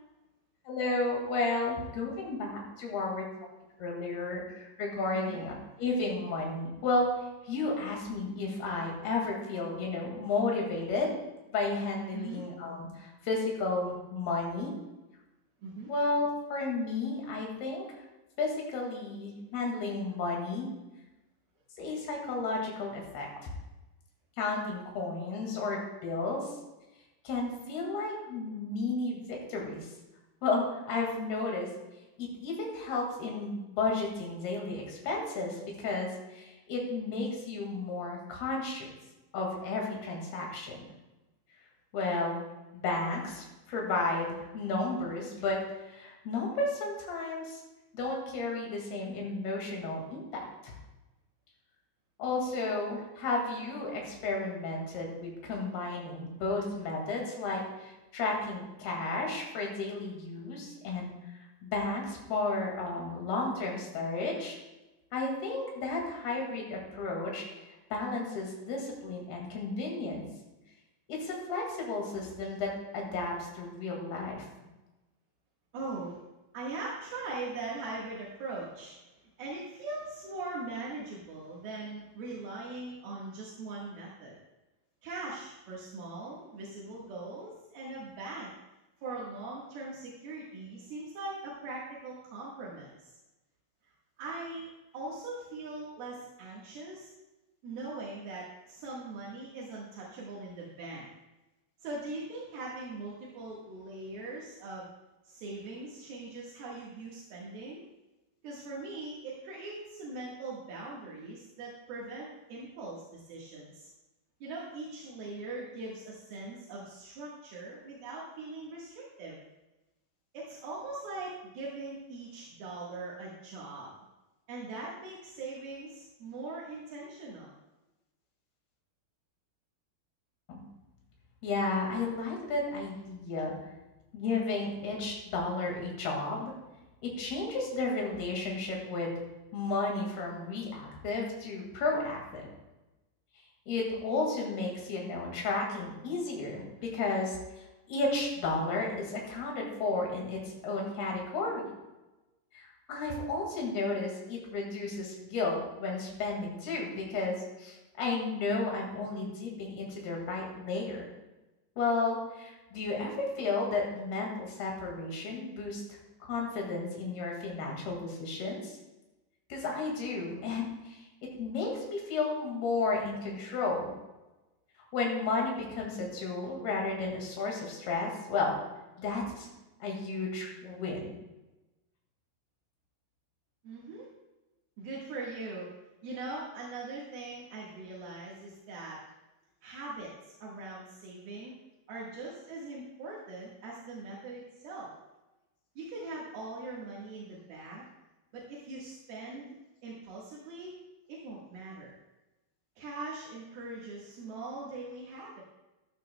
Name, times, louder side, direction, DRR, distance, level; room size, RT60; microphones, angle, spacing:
voice 1, 0.7-3.3 3.8-7.1 7.4-11.2 11.5-14.7 15.9-17.9 18.4-20.7 21.8-23.5 24.4-26.5 27.3-29.9 30.4-31.7 32.2-38.9 39.3-40.8 41.9-42.4 42.7-45.6 45.9-47.6 47.9-50.2 50.6-50.7 52.2-64.6 65.1-67.4 67.9-70.3 71.1-74.5 130.5-130.6 131.4-133.6 134.1-136.5 137.0-139.2 139.5-142.5 143.7-147.4 147.9-151.7 152.5-161.0 161.8-165.8 166.2-168.8 169.5-173.9 174.9-178.6 179.0-179.5 179.8-181.1, left 3 dB, 80° left, -1 dB, 4.0 m, -33 dB
voice 2, 5.1-5.5 12.1-12.5 15.6-15.9 75.7-76.2 76.5-84.4 85.0-88.5 89.0-93.1 93.8-93.9 94.2-97.1 97.6-101.1 101.8-104.9 105.3-107.8 108.4-113.9 114.4-119.4 120.3-123.9 124.5-127.5 183.6-184.1 184.8-185.7 186.0-189.0 189.6-191.5 191.9-194.9 195.8-197.8 198.3-199.5 199.8-200.8 201.1-201.9 202.8-205.4, right 3 dB, 75° right, -5 dB, 3.5 m, -41 dB
13.5 x 13.0 x 2.3 m, 1.0 s
omnidirectional pair, 4.4 m